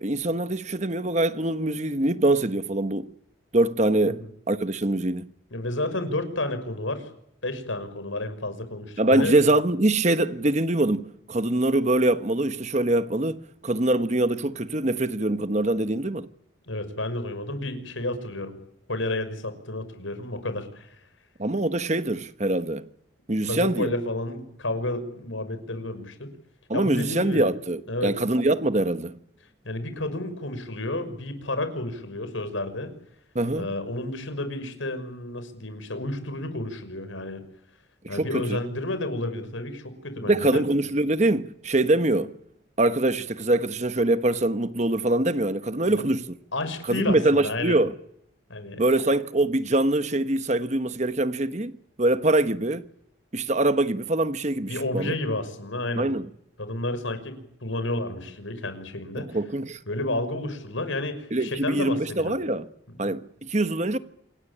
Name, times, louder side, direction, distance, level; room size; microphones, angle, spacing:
voice 1, 0.0-3.1 3.5-5.3 9.0-16.3 21.4-22.8 23.3-23.9 26.7-29.2 33.3-33.7 38.0-38.6 40.3-42.3 42.8-46.4 46.9-47.9 48.8-52.9 53.3-55.1 56.0-56.3 59.2-59.8 61.3-62.7 63.0-64.0, right 2 dB, 35° right, 1.2 m, -24 dB
voice 2, 5.5-7.1 7.4-9.3 16.7-18.6 18.9-21.0 23.4-26.3 26.7-27.5 27.9-28.1 29.6-32.9 33.5-37.4 38.1-40.7 45.9-46.0 46.5-47.8 48.5-48.8 54.7-56.1 56.6-59.4 59.9-62.4, left 2 dB, 80° left, 6.0 m, -31 dB
28.0 x 20.5 x 8.7 m
head